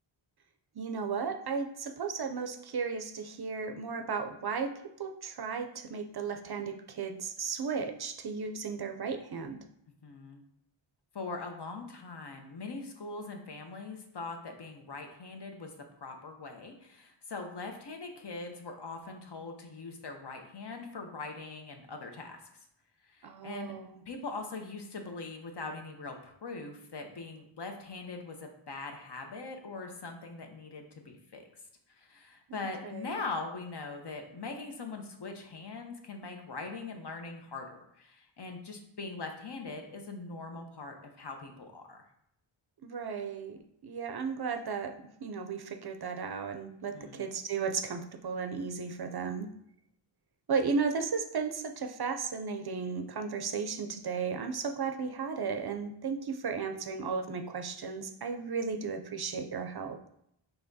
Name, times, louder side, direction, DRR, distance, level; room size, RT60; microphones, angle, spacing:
voice 1, 0.8-9.6 23.2-24.0 32.5-33.1 42.8-43.6 43.8-44.9 45.2-49.5 50.5-60.0, right 5 dB, 50° right, 7 dB, 0.5 m, -35 dB
voice 2, 10.0-10.4 11.1-15.7 16.0-22.4 23.0-23.7 24.1-31.4 32.0-42.0 46.9-47.2, left 3 dB, 55° left, 4 dB, 0.8 m, -41 dB
5.5 x 3.5 x 2.7 m, 0.75 s
wide cardioid pair, 70°, 49 cm